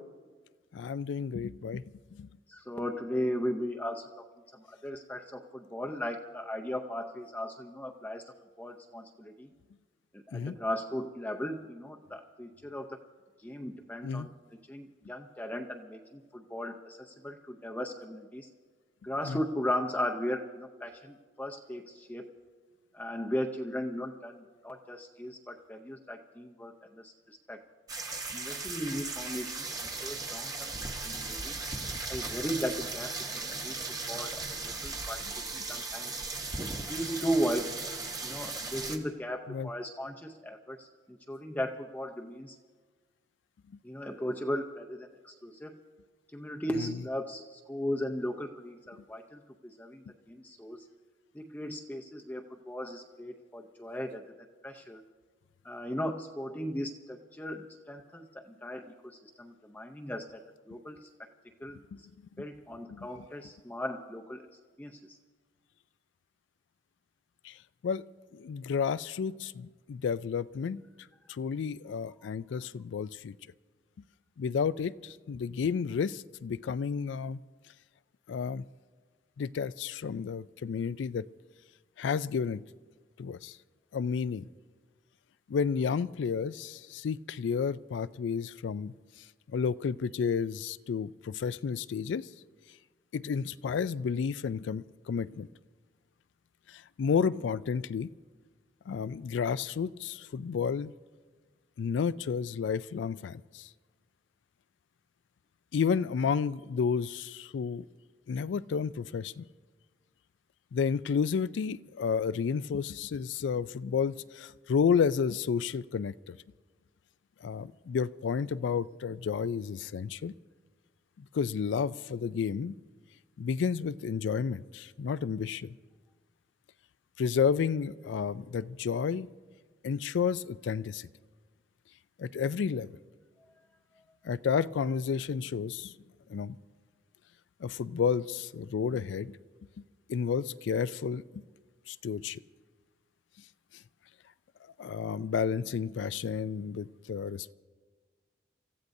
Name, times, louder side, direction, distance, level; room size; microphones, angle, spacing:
voice 1, 0.7-1.8 2.1-2.3 10.3-10.6 14.0-14.3 19.2-19.4 39.5-39.7 46.7-47.0 62.4-62.5 62.9-63.1 67.4-67.6 67.8-68.0 68.3-70.8 71.3-73.3 74.4-77.4 78.3-78.6 79.4-81.3 82.0-82.6 83.2-83.6 83.9-84.5 85.5-88.9 89.5-92.3 93.1-95.5 96.7-98.1 98.9-100.9 101.8-103.7 105.7-107.9 108.3-109.4 110.7-116.4 117.4-120.3 121.2-122.7 123.4-125.7 127.2-129.3 129.8-131.1 132.2-133.0 134.2-135.9 136.3-136.6 137.6-139.4 140.1-141.4 141.9-142.4 144.8-147.5, left 6 dB, 80° left, 0.3 m, -31 dB
voice 2, 2.5-4.2 4.5-8.2 8.6-9.5 10.1-13.0 13.4-14.3 14.7-18.5 19.0-22.3 22.9-27.6 28.3-30.7 31.0-31.6 32.1-36.1 36.9-37.8 38.2-42.6 43.8-45.8 46.3-50.8 51.3-54.2 54.6-55.0 55.6-60.4 60.7-61.1 61.6-61.8 62.4-64.5 64.8-65.2, equal, 10° left, 0.6 m, -37 dB
sound 1, 27.9-39.0, right 3 dB, 20° right, 1.0 m, -37 dB
29.0 x 14.5 x 2.6 m
head